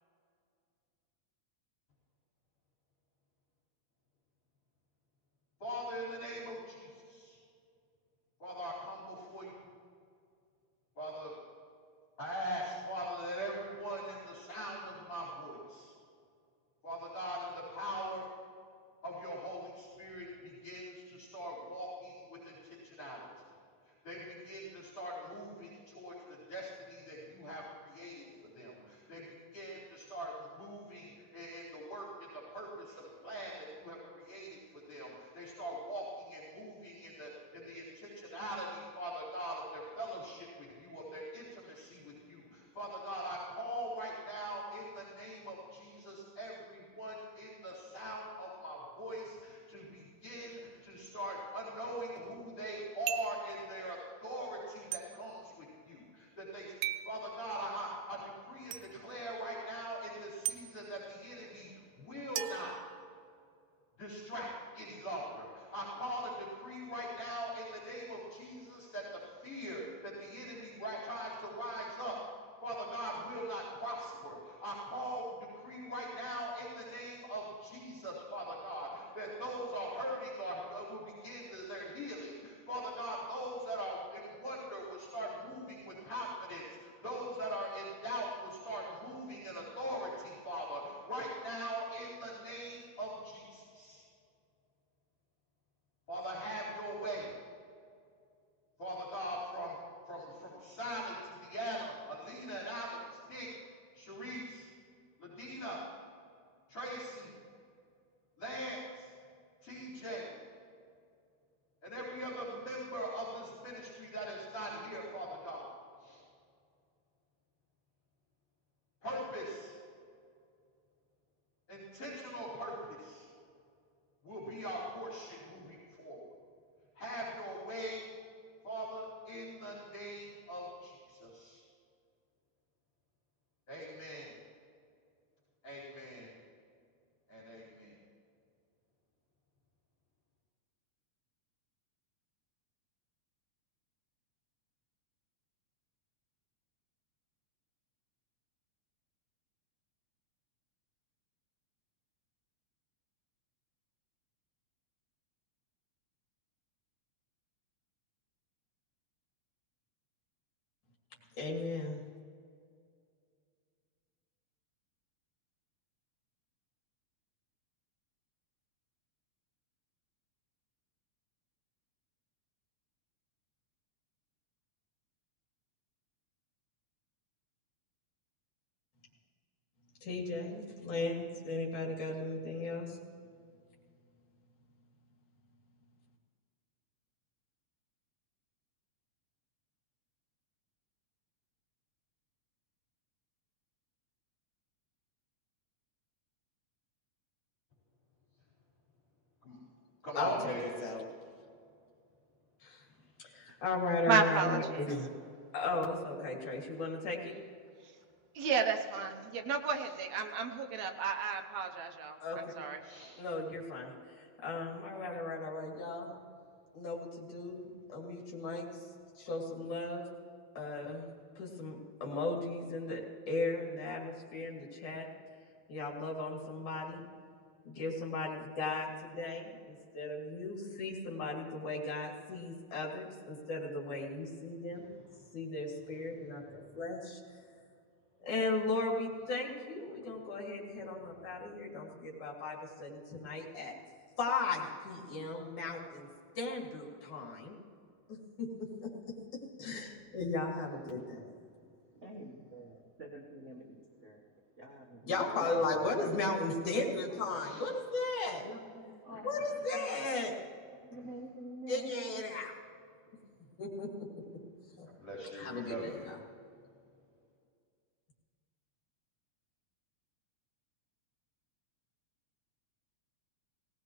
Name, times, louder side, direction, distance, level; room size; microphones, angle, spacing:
voice 1, 5.6-7.4 8.4-9.7 11.0-11.3 12.2-15.9 16.8-18.3 19.0-23.3 24.0-26.1 26.5-28.3 28.5-34.6 34.9-56.7 57.1-62.7 64.0-72.2 72.6-94.0 96.1-97.3 98.8-99.8 100.1-103.0 103.3-103.5 103.9-104.7 105.2-105.8 106.7-107.3 108.4-109.1 109.6-110.3 111.8-115.6 116.0-116.2 119.0-119.7 121.7-123.3 124.2-126.2 127.0-128.0 128.6-131.6 133.7-134.3 135.6-136.3 137.3-137.9 199.4-199.6 200.0-200.6 209.8-209.9 212.8-213.1 257.4-257.6 260.9-261.1 264.9-266.1, equal, 55° left, 5.6 m, -42 dB
sound 1, 53.1-53.4 54.9-55.1 56.8-57.1 58.7-58.8 60.5-60.6 62.4-63.4, right 13 dB, 90° right, 2.0 m, -37 dB
voice 2, 161.4-162.0 180.0-183.0 200.2-201.0 202.6-202.9 203.2-205.1 205.5-207.3 212.2-212.4 213.2-216.2 216.7-218.9 219.2-220.1 220.6-221.1 221.4-223.0 223.3-225.1 225.7-227.1 227.7-234.9 235.3-237.2 238.2-243.7 244.2-246.1 246.4-247.6 248.1-248.5 248.8-248.9 249.6-251.3 255.0-258.4 259.2-260.3 261.7-262.5 263.6-264.1 264.8-264.9 265.3-266.2, left 3 dB, 80° left, 3.8 m, -36 dB
voice 3, 204.1-204.8 208.4-212.2 212.6-212.8, right 5 dB, 70° right, 2.0 m, -32 dB
voice 4, 251.7-254.2 254.6-257.5 258.4-259.9 260.7-262.2, right 1 dB, 40° right, 1.0 m, -48 dB
19.0 x 18.0 x 3.2 m
omnidirectional pair, 3.4 m